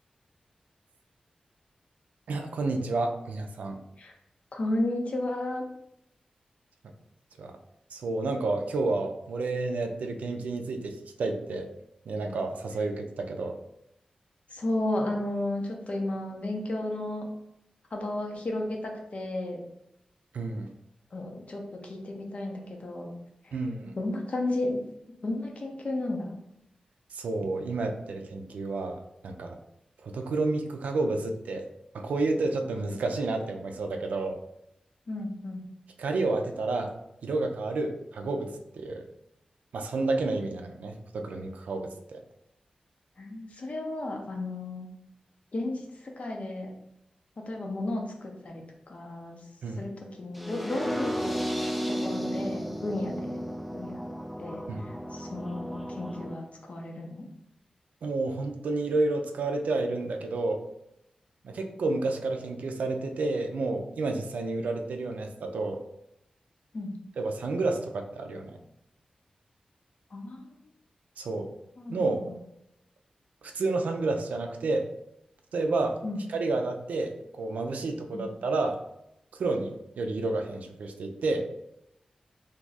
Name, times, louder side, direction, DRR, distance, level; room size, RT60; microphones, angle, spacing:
voice 1, 2.3-3.8 7.4-7.5 7.9-11.7 12.1-13.6 20.3-20.7 23.5-23.9 27.1-29.6 30.0-31.7 31.9-34.4 36.0-36.9 37.2-39.0 39.7-42.2 49.6-49.8 54.7-54.8 58.0-60.6 61.4-65.8 67.2-68.6 71.2-71.5 71.9-72.3 73.4-74.9 75.5-76.0 76.3-78.8 79.4-79.7 80.0-81.5, right 3 dB, 85° right, 4 dB, 0.3 m, -30 dB
voice 2, 4.5-5.6 14.5-17.2 17.9-19.6 21.1-23.1 23.4-23.5 24.0-24.8 25.2-26.4 35.1-35.6 43.2-44.9 45.5-46.7 47.4-49.4 49.8-49.9 50.2-51.4 52.0-54.0 54.4-57.2 66.7-66.9 70.1-70.6 71.8-72.4 76.0-76.2 78.1-78.3, left 1 dB, 60° left, 1 dB, 0.7 m, -33 dB
sound 1, 50.3-56.3, equal, ahead, 0.4 m, -34 dB
2.6 x 2.3 x 4.0 m, 0.82 s
cardioid pair, 40°, 3 cm